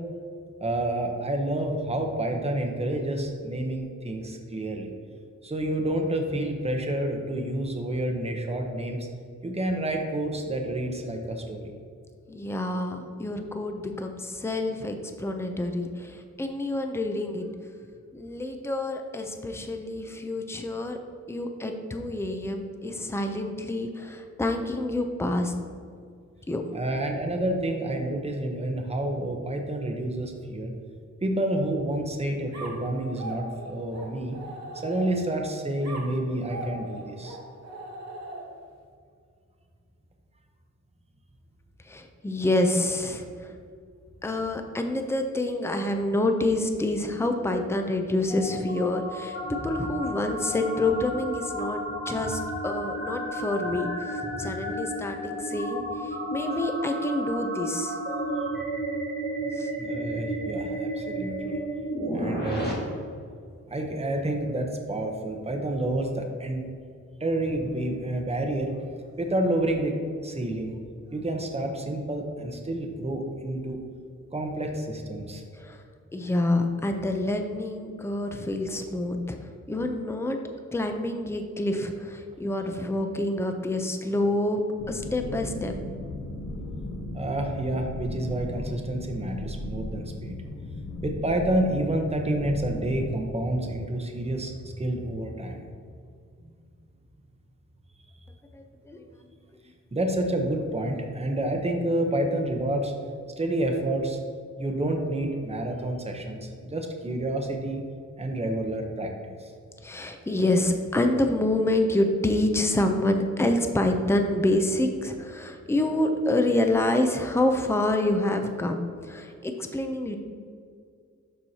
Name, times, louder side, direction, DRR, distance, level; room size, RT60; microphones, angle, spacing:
voice 1, 0.6-4.9 5.4-9.1 9.4-11.7 26.7-30.7 31.2-34.4 34.8-37.4 49.6-49.7 54.2-54.6 59.8-61.6 62.1-62.7 63.7-66.6 67.2-68.8 69.2-70.8 71.1-73.8 74.3-75.4 87.1-90.4 91.0-95.7 96.4-96.5 99.9-102.9 103.4-104.2 104.6-107.8 108.2-109.5, right 1 dB, 20° right, 3 dB, 0.8 m, -29 dB
voice 2, 12.3-17.5 18.1-21.0 21.3-25.5 26.5-26.7 41.8-43.5 44.2-58.0 59.5-59.7 75.5-75.8 76.1-79.4 79.7-80.4 80.7-84.6 84.9-85.8 98.5-99.1 109.8-120.2, left 1 dB, 10° left, 5 dB, 0.5 m, -27 dB
sound 1, 32.5-35.4 35.8-38.7, right 1 dB, 60° right, 1.1 m, -40 dB
sound 2, 47.6-62.7, right 1 dB, 30° left, 1.8 m, -32 dB
sound 3, 84.8-93.2, left 2 dB, 55° left, 0.7 m, -36 dB
11.5 x 4.6 x 2.8 m, 2.2 s
wide cardioid pair, 110°, 30 cm